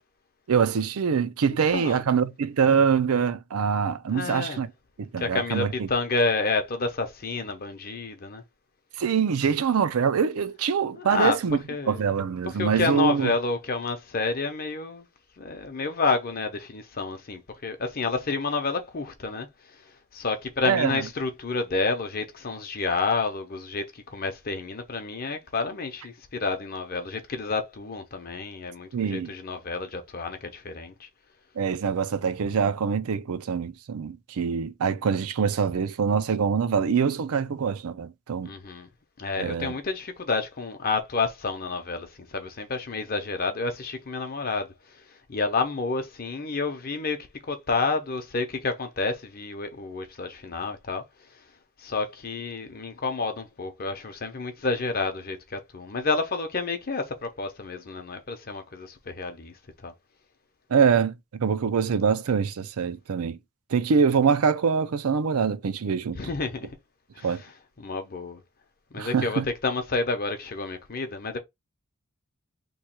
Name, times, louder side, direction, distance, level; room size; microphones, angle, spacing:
voice 1, 0.5-4.7 5.0-5.9 9.0-11.6 11.9-13.3 20.6-21.0 28.9-29.3 31.6-38.5 39.4-39.8 60.7-63.4 63.7-66.2 67.2-67.4 69.0-69.5, right 6 dB, 75° right, 0.5 m, -24 dB
voice 2, 4.1-4.6 5.2-8.4 10.9-11.4 11.7-12.0 12.6-15.1 15.4-19.5 19.8-19.9 20.1-31.1 38.4-38.9 39.2-45.0 45.3-51.0 51.8-59.5 59.8-59.9 66.1-66.8 67.2-67.5 67.8-68.4 68.9-71.4, left 3 dB, 40° left, 0.7 m, -29 dB
3.0 x 2.3 x 4.3 m
head